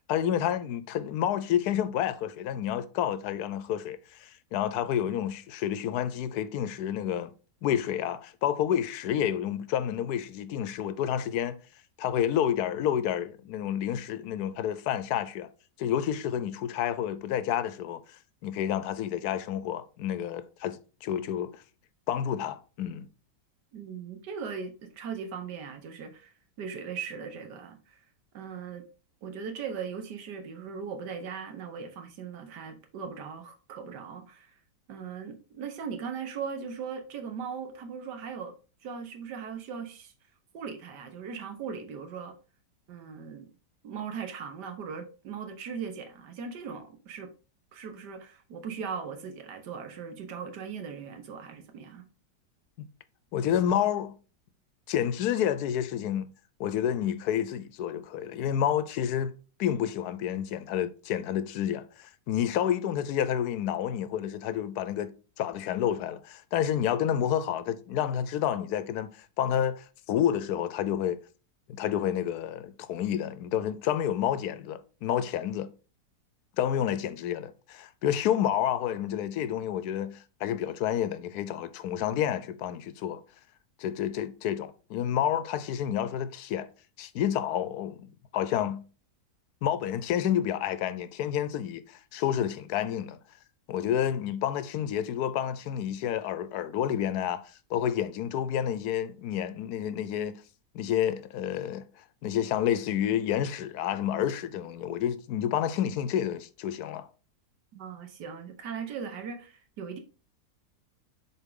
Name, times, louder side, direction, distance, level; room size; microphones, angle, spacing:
voice 1, 0.0-7.3 7.6-11.6 12.0-15.5 15.8-21.6 22.1-23.1 53.3-54.1 54.9-56.3 56.6-59.3 59.6-71.2 71.7-75.7 76.6-83.2 83.8-86.7 87.0-88.1 88.3-88.8 89.6-93.2 93.7-97.4 97.7-100.4 100.7-101.8 102.2-107.1, left 10 dB, 70° left, 1.0 m, -29 dB
voice 2, 23.7-28.0 28.3-28.9 29.2-34.5 34.9-38.5 38.8-40.1 40.5-42.3 42.9-43.5 43.8-47.3 47.7-52.1 107.7-110.0, right 6 dB, 70° right, 1.6 m, -39 dB
7.2 x 4.1 x 3.7 m
omnidirectional pair, 1.9 m